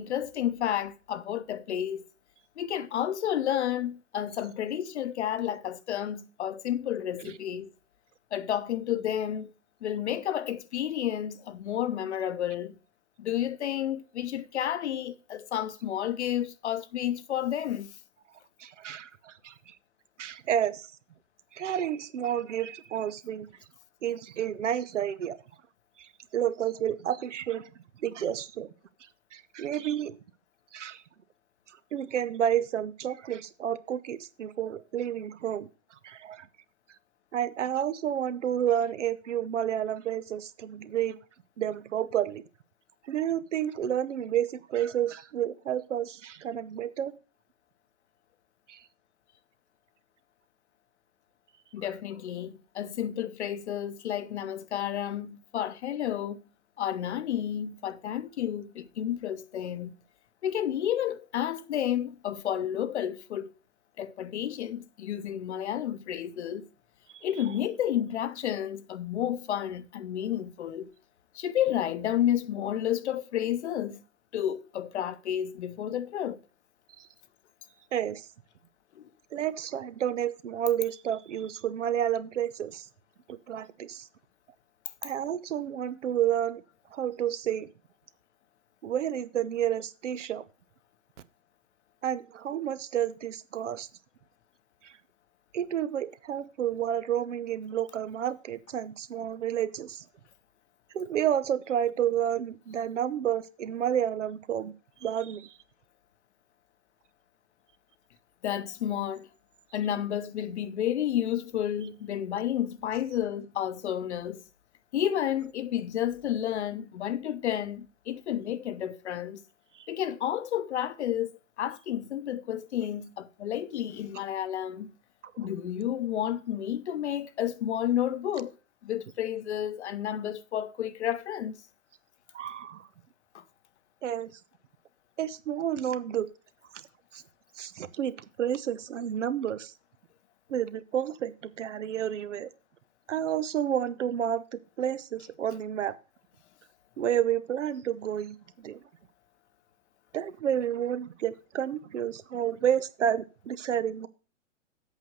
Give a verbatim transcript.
interesting facts about the place. We can also learn uh, some traditional Kerala customs or simple recipes. Uh, talking to them will make our experience uh, more memorable. Do you think we should carry uh, some small gifts or sweets for them? Yes, carrying small gifts or sweets is a nice idea. Locals will appreciate the gesture. Maybe we can buy some chocolates or cookies before leaving home. And I also want to learn a few Malayalam phrases to read them properly. Do you think learning basic phrases will help us connect better? Definitely. A simple phrases like namaskaram for hello or nani for thank you will impress them. We can even ask them uh, for local food recommendations using Malayalam phrases. It will make the interactions uh, more fun and meaningful. Should we write down a small list of phrases to uh, practice before the trip? Yes. Let's write down a small list of useful Malayalam phrases to practice. I also want to learn how to say where is the nearest tea shop and how much does this cost. It will be helpful while roaming in local markets and small villages. Should we also try to learn the numbers in Malayalam for bargaining? That's smart. A numbers will be very useful when buying spices or souvenirs. Even if we just learn one to ten, it will make a difference. We can also practice asking simple questions uh, politely in Malayalam. Do you want me to make a small notebook with phrases and numbers for quick reference? Yes, a small notebook with phrases and numbers will be perfect to carry everywhere. I also want to mark the places on the map where we plan to go each day. That way we won't get confused or waste time deciding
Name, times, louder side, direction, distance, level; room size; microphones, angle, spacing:
voice 1, 0.0-2.1 2.6-7.7 8.3-9.5 9.8-12.8 13.2-17.9 51.7-56.4 56.8-59.9 60.4-63.5 64.0-66.7 67.2-70.9 71.3-74.0 74.3-76.4 79.0-79.1 108.4-109.3 109.7-114.4 114.9-119.4 119.9-124.9 125.4-128.5 128.8-131.6 133.3-133.4, left 10 dB, 60° left, 0.9 m, -31 dB
voice 2, 18.6-19.7 20.2-20.9 21.5-23.5 24.0-25.4 26.0-27.7 28.0-28.7 29.3-30.2 30.7-31.0 31.9-35.7 36.0-36.5 37.3-41.2 41.6-42.4 43.1-47.2 48.7-48.8 67.1-67.2 77.0-77.1 77.9-78.3 79.3-82.9 83.3-84.1 85.0-86.6 86.9-87.7 88.8-90.4 92.0-93.9 94.8-94.9 95.5-100.0 100.9-104.7 105.0-105.5 119.7-119.9 125.4-125.5 132.3-132.9 134.0-134.3 135.2-136.3 136.7-136.8 137.1-137.2 137.6-139.7 140.5-142.5 143.1-146.0 147.0-148.8 150.1-154.1, right 10 dB, 65° right, 0.9 m, -30 dB
8.2 x 6.1 x 6.7 m
hypercardioid pair, 120°, 39 cm